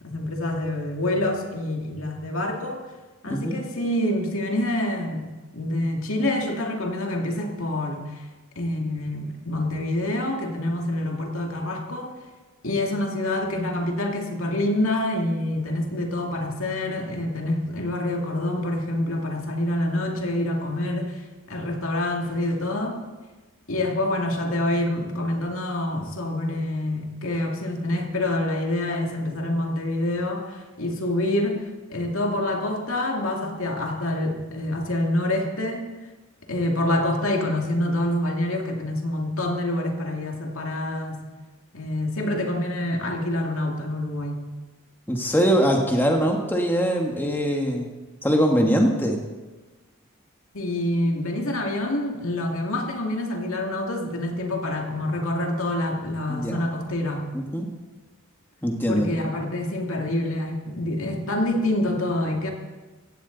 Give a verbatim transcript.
las empresas de vuelos y las de barco. Así uh-huh. que sí, si venís de, de Chile, yo te recomiendo que empieces por eh, Montevideo, que tenemos el aeropuerto de Carrasco, y es una ciudad que es la capital, que es súper linda y tenés de todo para hacer. Eh, tenés el barrio de Cordón, por ejemplo, para salir a la noche, ir a comer, el restaurante y de todo. Y después, bueno, ya te voy a ir comentando sobre qué opciones tenés, pero la idea es empezar en Montevideo y subir eh, todo por la costa, vas hasta, hasta el, eh, hacia el noreste eh, por la costa y conociendo todos los balnearios, que tenés un montón de lugares para ir a hacer paradas. Eh, siempre te conviene alquilar un auto en Uruguay. ¿En serio? ¿Alquilar un auto y eh, eh, sale conveniente? Si venís en avión, lo que más te conviene es alquilar un auto si tenés tiempo para como recorrer toda la, la yeah. zona costera. Uh-huh. Entiendo. Porque aparte es imperdible, es tan distinto todo y que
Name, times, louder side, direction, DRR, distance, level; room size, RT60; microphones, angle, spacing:
voice 1, 0.0-2.8 3.2-5.2 5.5-8.2 8.6-12.1 12.6-21.2 21.5-23.0 23.7-31.6 31.9-35.9 36.5-41.2 41.7-44.4 50.5-57.3 58.9-62.5, left 1 dB, 70° left, 1 dB, 2.3 m, -26 dB
voice 2, 45.1-47.9 48.2-49.2 56.3-56.6 57.3-57.7 58.6-59.1, equal, 10° left, 1 dB, 1.5 m, -22 dB
16.0 x 16.0 x 4.0 m, 1.2 s
head